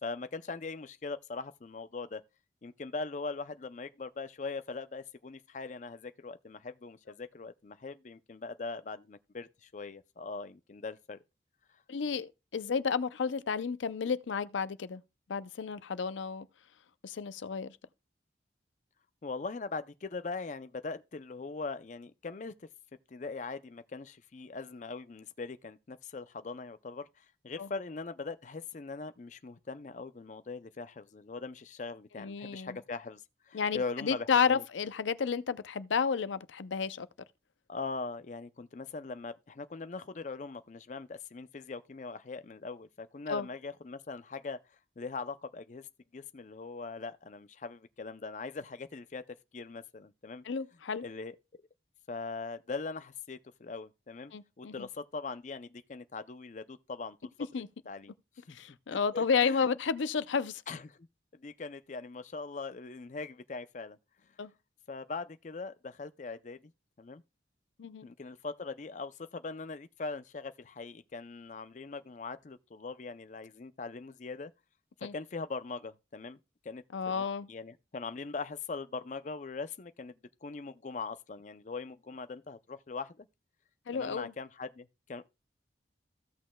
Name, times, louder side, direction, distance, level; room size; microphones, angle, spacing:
voice 1, 0.0-2.2 2.6-11.2 19.2-22.7 23.1-34.6 37.7-44.6 45.0-45.9 46.1-50.4 51.0-51.4 52.1-57.3 57.9-58.1 58.5-59.7 60.7-61.1 61.3-64.0 64.9-66.7 67.0-67.2 68.0-74.5 75.0-76.4 76.6-80.1 80.4-83.3 83.9-85.3, left 4 dB, 40° left, 0.5 m, -41 dB
voice 2, 11.9-15.0 15.3-16.5 17.0-17.8 27.6-27.7 32.2-32.8 33.5-37.1 43.3-43.5 50.5-51.0 54.3-54.9 57.5-57.7 58.5-60.6 64.4-64.5 67.8-68.1 75.0-75.1 76.9-77.5 83.9-84.3, left 6 dB, 90° left, 0.5 m, -31 dB
15.5 x 6.3 x 2.2 m
head